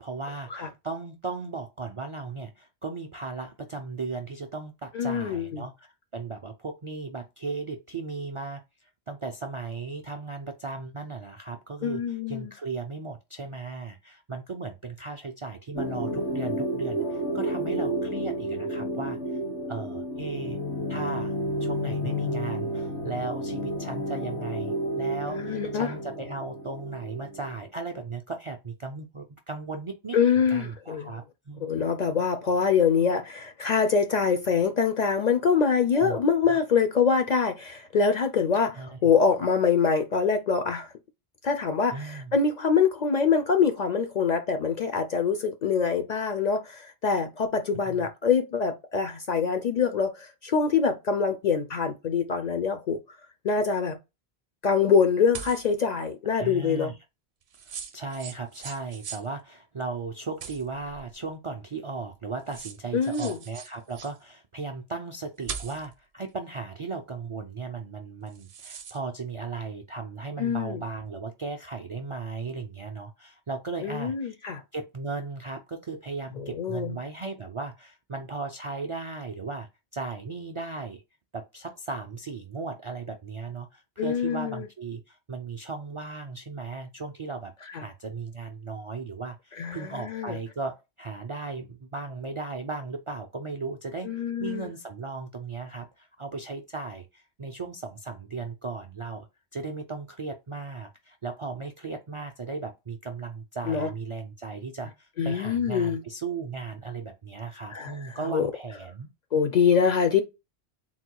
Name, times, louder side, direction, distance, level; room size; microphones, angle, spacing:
voice 1, 0.0-19.4 19.7-20.6 20.9-31.7 35.9-36.4 38.8-39.0 41.9-42.3 47.9-48.0 56.3-57.0 57.7-74.4 74.7-81.0 81.3-87.5 87.8-94.1 94.4-99.3 99.5-109.1, right 4 dB, 50° right, 0.4 m, -36 dB
voice 2, 4.9-5.6 11.8-12.5 25.3-25.9 30.1-31.2 31.6-40.9 41.4-53.0 53.4-54.0 54.6-56.9 62.9-63.4 70.4-70.8 73.8-74.6 76.4-77.0 84.0-84.7 87.7-87.8 89.6-90.4 94.0-94.7 103.7-103.9 105.2-106.0 107.7-108.0 108.3-108.5 109.3-110.2, left 6 dB, 55° left, 0.5 m, -24 dB
sound 1, 15.8-27.7, right 1 dB, 85° left, 1.6 m, -31 dB
sound 2, 55.3-55.7 57.5-59.3 60.4-61.1 62.1-62.2 62.5-64.2 65.4-65.9 68.3-69.0, right 6 dB, 65° right, 0.7 m, -40 dB
3.9 x 2.2 x 4.5 m
omnidirectional pair, 1.1 m